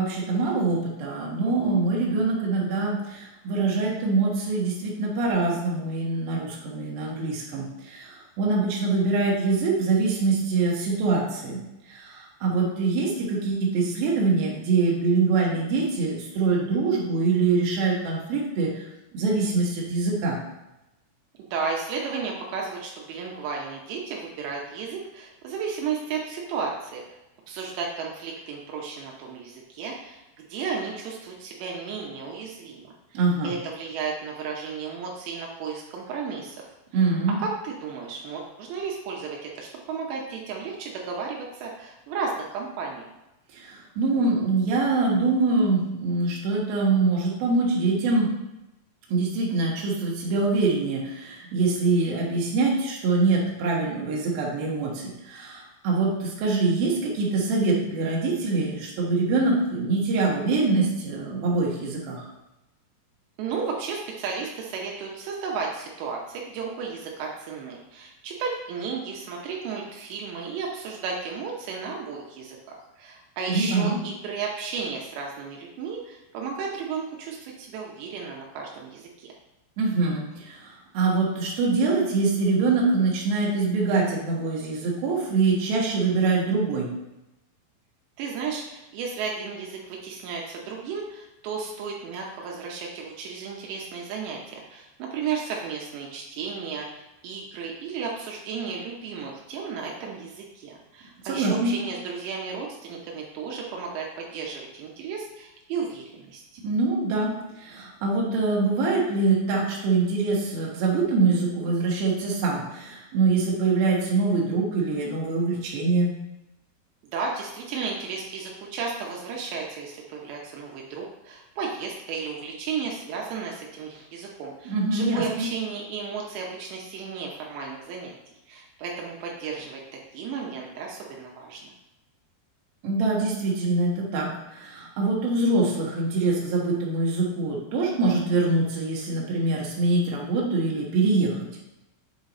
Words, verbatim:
Вообще-то мало опыта, но мой ребенок иногда выражает эмоции действительно по-разному и на русском, и на английском. Он обычно выбирает язык в зависимости от ситуации. А вот есть ли какие-то исследования, где билингвальные дети строят дружбу или решают конфликты в зависимости от языка? Да, исследования показывают, что билингвальные дети выбирают язык в зависимости от ситуации. Обсуждать конфликты им проще на том языке, где они чувствуют себя менее уязвимо. И Ага. это влияет на выражение эмоций и на поиск компромиссов. А М. как ты думаешь, можно ли использовать это, чтобы помогать детям легче договариваться в разных компаниях? Ну, я думаю, м, что это может помочь детям действительно чувствовать себя увереннее, если объяснять, что нет правильного языка для эмоций. А вот скажи, есть какие-то советы для родителей, чтобы ребенок не терял уверенность э, в обоих языках? Ну, вообще специалисты советуют создавать ситуации, где оба языка ценны. Читать книги, смотреть мультфильмы и обсуждать эмоции на обоих языках. А еще Ага. игры и общение с разными людьми помогают ребенку чувствовать себя уверенно на каждом языке. Мгм. А вот что делать, если ребенок начинает избегать одного из языков и чаще выбирает другой? Ты знаешь, если один язык вытесняется другим, то стоит мягко возвращать его через интересные занятия. Например, совместные чтения, игры или обсуждение любимых тем на этом языке. А еще Согласна. общение с друзьями и родственниками тоже помогает поддерживать интерес и уверенность. Ну да. А вот э, бывает ли так, что интерес к забытому языку возвращается сам? Ну, если появляется новый друг или новое увлечение? Да, действительно, интерес к языку часто возвращается, если появляется новый друг, поездка или увлечение, связанное с этим языком. Мгм, Живое ясно. общение и эмоции обычно сильнее формальных занятий, поэтому поддерживать такие моменты особенно важно. Да, действительно, это так. А вот у взрослых интерес к забытому языку тоже может вернуться, если, например, сменить работу или переехать?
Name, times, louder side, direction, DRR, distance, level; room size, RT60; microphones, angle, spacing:
voice 1, 0.0-11.6 11.9-20.4 33.1-33.5 36.9-37.4 43.5-48.3 49.1-62.3 73.5-74.0 79.8-86.9 101.2-101.7 106.6-116.1 124.7-125.5 132.8-141.5, right 3 dB, 65° right, -3 dB, 2.9 m, -24 dB
voice 2, 21.4-27.0 27.5-36.7 37.4-43.1 63.4-79.3 88.2-106.4 117.0-128.2 128.5-129.8 130.1-131.7, right 5 dB, 85° right, -1 dB, 3.0 m, -34 dB
7.8 x 3.9 x 4.1 m, 0.95 s
omnidirectional pair, 4.9 m